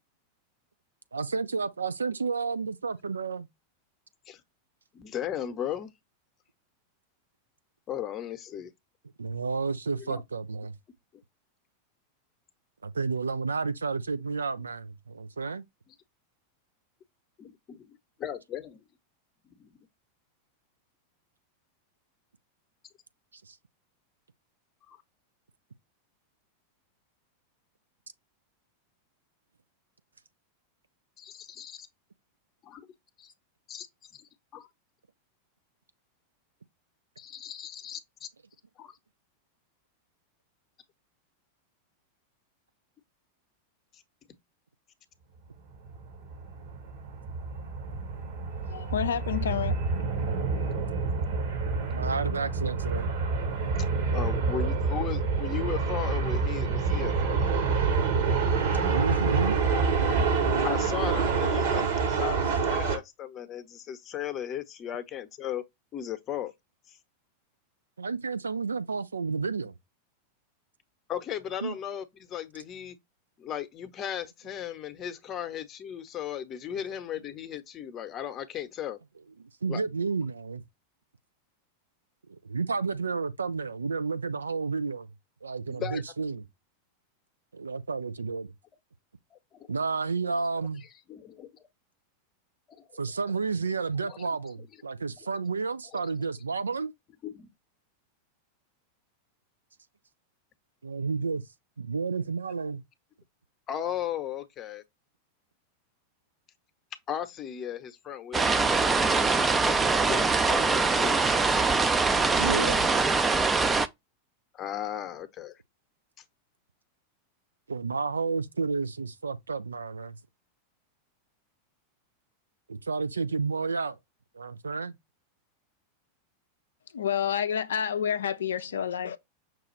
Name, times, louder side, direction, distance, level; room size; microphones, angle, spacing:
voice 1, 1.1-3.5 9.2-10.8 12.8-15.6 23.5-23.6 51.9-53.1 58.9-59.7 68.0-69.7 71.6-71.8 79.4-80.6 82.4-85.1 85.4-86.5 87.5-88.5 89.7-90.8 93.0-96.9 100.8-101.4 101.8-102.8 109.1-109.4 112.3-112.9 117.7-120.2 122.7-124.0 124.3-125.0, right 4 dB, 75° right, 0.5 m, -31 dB
voice 2, 4.9-5.9 7.9-8.7 10.0-10.2 15.9-16.0 17.4-18.8 19.4-19.8 24.9-25.0 31.2-31.9 32.6-32.9 33.2-33.3 33.7-33.9 34.1-34.2 34.5-34.7 37.2-38.3 38.8-38.9 43.9-44.0 50.9-51.1 51.9-52.0 54.1-57.5 60.4-65.6 65.9-66.5 66.9-67.0 71.1-73.0 73.4-79.0 79.7-79.8 85.7-86.0 89.3-89.6 90.8-91.6 92.8-92.9 94.0-94.3 95.9-96.1 97.2-97.5 103.7-104.8 107.1-109.6 110.0-111.7 112.3-112.5 114.5-115.6, left 10 dB, 30° left, 0.8 m, -37 dB
sound 1, 45.9-63.0, right 4 dB, 55° right, 1.3 m, -27 dB
voice 3, 48.7-49.8 50.5-50.8 126.9-129.2, left 8 dB, 65° left, 0.4 m, -29 dB
Rain with bird and distant noise ambient, 108.3-113.9, right 4 dB, 15° right, 0.5 m, -23 dB
6.0 x 2.3 x 3.1 m
figure-of-eight pair, 90°, 0 cm